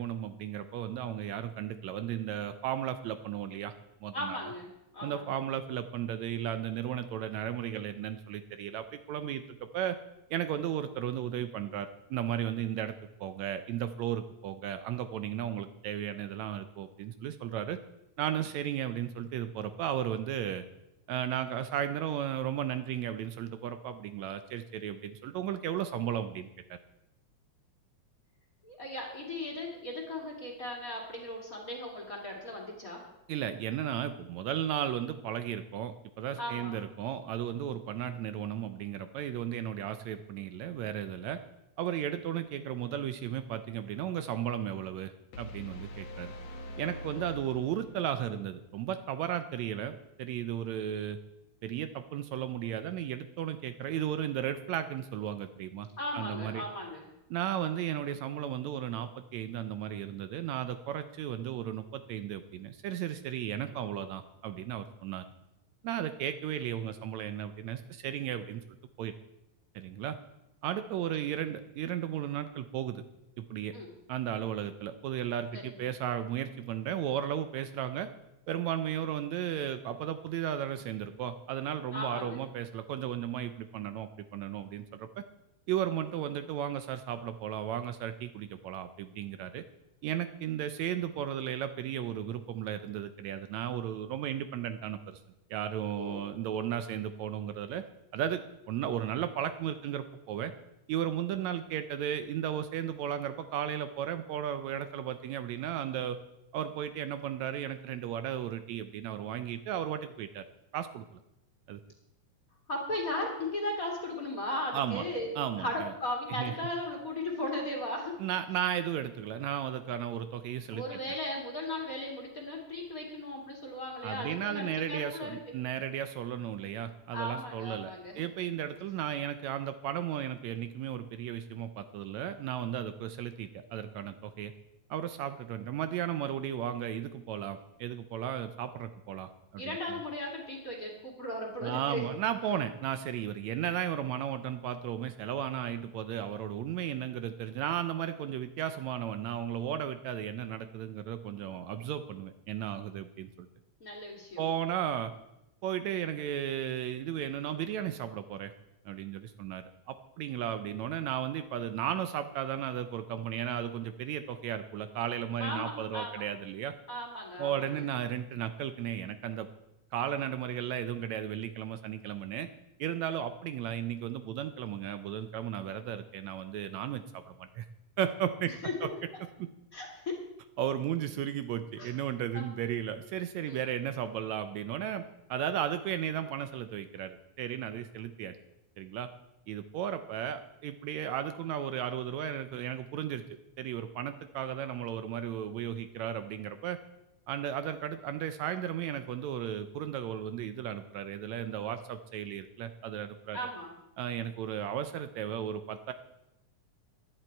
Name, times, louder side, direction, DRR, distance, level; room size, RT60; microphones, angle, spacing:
voice 1, 0.0-3.7 4.0-4.4 5.0-10.0 10.3-13.0 13.2-17.8 18.2-20.7 21.1-26.8 33.3-41.4 41.8-46.3 46.8-51.2 51.6-55.9 56.1-56.6 57.3-65.3 65.8-68.6 69.0-69.1 69.8-70.2 70.6-73.0 73.4-73.8 74.1-78.1 78.5-85.2 85.7-89.6 90.0-95.2 95.5-97.8 98.1-100.5 100.9-106.2 106.5-110.4 110.7-111.2 111.7-111.8 114.7-115.1 115.4-115.9 116.4-116.5 118.2-121.0 124.0-134.5 134.9-139.8 141.6-153.5 154.4-155.1 155.6-158.5 158.9-166.8 167.4-169.5 169.9-172.5 172.8-177.7 178.0-178.5 178.8-178.9 180.6-188.4 188.8-189.1 189.5-193.2 193.6-196.8 197.3-203.4 204.0-205.9, right 10 dB, 75° right, 10 dB, 1.9 m, -35 dB
voice 2, 4.1-5.2 28.6-33.1 36.4-36.8 56.0-57.1 73.7-73.9 75.5-75.9 81.9-82.4 96.0-96.2 112.7-118.1 120.7-125.4 127.1-128.2 139.6-142.0 153.8-154.4 165.4-166.3 166.9-167.8 178.5-179.0 179.7-180.2 181.8-181.9 182.3-182.4 183.5-183.6 203.3-203.7, left 1 dB, 30° left, 0 dB, 2.2 m, -37 dB
sound 1, 45.3-48.3, equal, 65° left, 2.3 m, -43 dB
16.0 x 11.0 x 4.5 m, 0.90 s
omnidirectional pair, 3.4 m